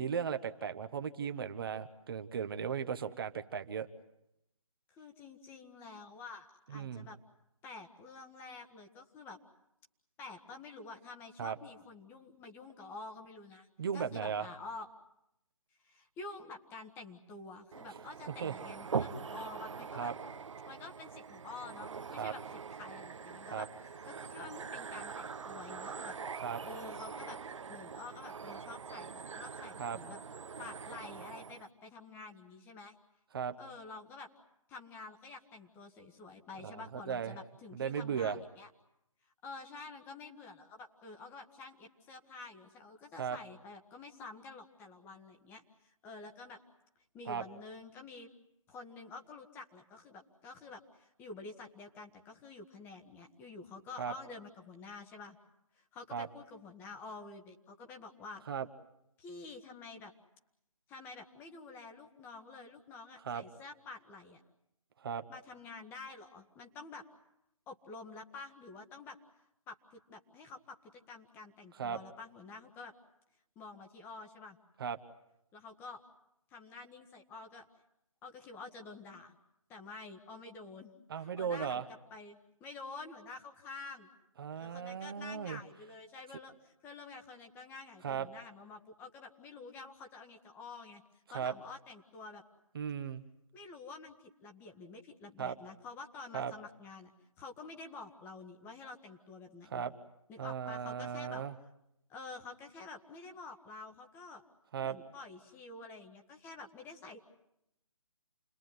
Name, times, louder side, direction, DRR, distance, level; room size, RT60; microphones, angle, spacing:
voice 1, 0.0-3.9 6.7-7.1 11.4-11.5 13.8-14.5 18.4-18.5 19.9-20.1 22.2-22.3 23.5-23.6 26.4-26.6 29.8-30.0 33.3-33.5 37.1-37.4 37.7-38.4 43.2-43.4 47.3-47.4 54.0-54.1 56.1-56.3 58.5-58.7 63.2-63.4 65.0-65.2 71.8-72.0 74.8-75.0 81.1-81.8 84.4-85.6 88.0-88.3 91.3-91.5 92.7-93.2 95.4-95.5 96.3-96.5 99.7-99.9 100.4-101.5 104.7-105.0, right 7 dB, 40° right, 9 dB, 1.2 m, -36 dB
voice 2, 4.9-7.2 7.6-9.4 10.2-13.7 13.9-14.9 15.8-20.1 20.6-22.4 22.7-27.4 27.7-30.2 30.6-32.9 33.6-34.3 34.7-38.7 39.4-46.6 47.1-48.3 48.7-55.4 55.7-58.4 59.2-60.1 60.9-64.4 65.3-67.0 67.7-69.2 69.7-72.9 73.5-74.6 75.5-76.0 76.5-77.7 78.2-79.4 79.7-81.8 82.1-84.1 84.5-91.0 91.3-92.4 93.5-94.2 94.4-97.1 97.4-99.9 100.3-101.4 102.1-104.4 104.8-107.2, left 3 dB, 10° left, 4 dB, 1.5 m, -49 dB
sound 1, 17.7-31.7, right 6 dB, 60° right, 1.1 m, -43 dB
29.0 x 21.0 x 9.4 m, 0.83 s
figure-of-eight pair, 150°, 18 cm